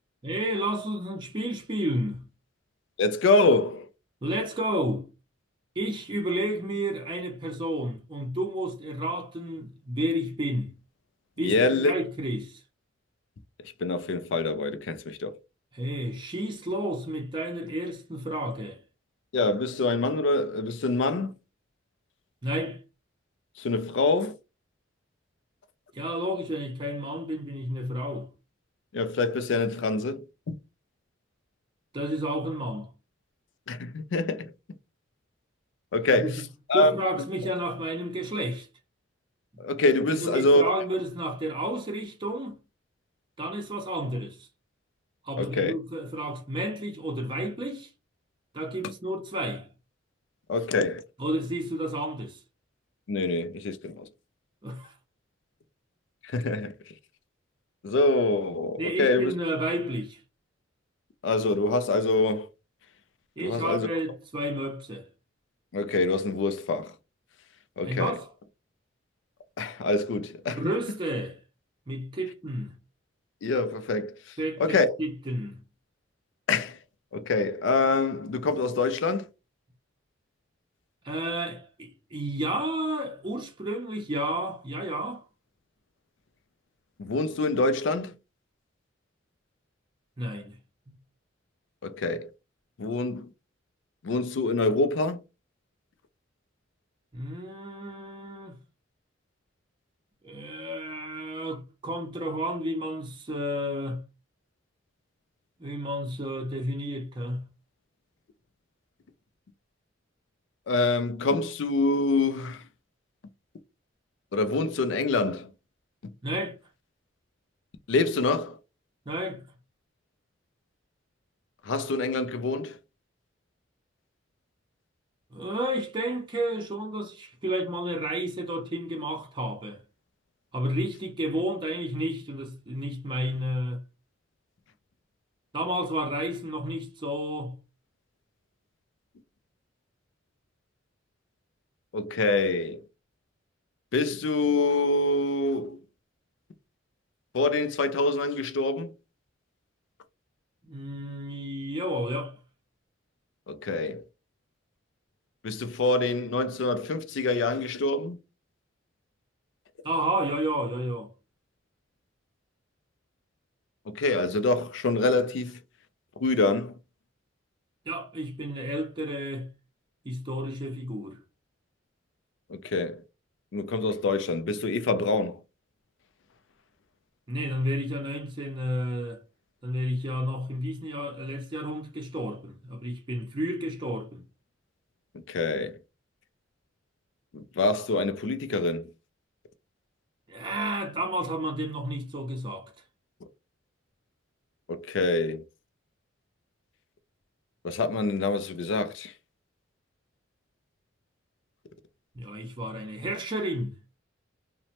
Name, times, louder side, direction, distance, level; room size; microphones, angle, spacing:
voice 1, 0.2-2.2 4.2-5.1 5.8-10.7 11.4-12.6 15.7-18.8 22.4-22.8 25.9-28.3 31.9-32.9 36.1-36.3 36.7-38.7 40.1-42.6 43.4-44.5 45.2-47.9 48.5-49.7 51.2-52.4 54.6-55.0 58.8-60.2 63.4-65.1 67.8-68.3 70.6-71.4 71.9-72.7 74.4-75.6 81.0-85.2 90.2-90.6 90.9-91.0 97.1-98.6 100.2-104.0 105.6-107.5 116.2-116.5 119.1-119.4 125.3-129.8 130.5-133.8 135.5-137.6 150.6-152.3 159.8-161.1 167.9-169.5 170.0-171.2 177.3-179.2 179.6-184.2 190.3-192.7 202.1-203.7, equal, 25° right, 0.6 m, -31 dB
voice 2, 3.0-3.9 11.4-11.9 13.8-15.4 19.3-21.3 23.6-24.3 28.9-30.6 33.7-34.5 35.9-36.4 36.7-36.9 39.6-40.8 45.4-45.7 50.5-51.0 53.1-54.1 56.2-56.7 57.8-59.3 61.2-62.5 63.4-63.9 65.7-66.9 67.8-68.2 69.6-70.6 73.4-74.1 74.6-74.9 76.5-76.8 77.1-79.3 87.0-88.2 91.8-92.3 92.8-93.3 94.0-95.2 110.7-112.6 114.3-115.5 117.9-118.6 121.6-122.8 141.9-142.8 143.9-145.8 147.3-148.9 153.5-154.0 155.4-158.2 163.9-165.6 166.2-166.7 172.5-173.0 173.5-175.4 185.3-185.8 187.3-188.9 194.7-195.4 197.6-199.1, left 3 dB, 70° left, 0.4 m, -25 dB
3.0 x 2.1 x 2.8 m
head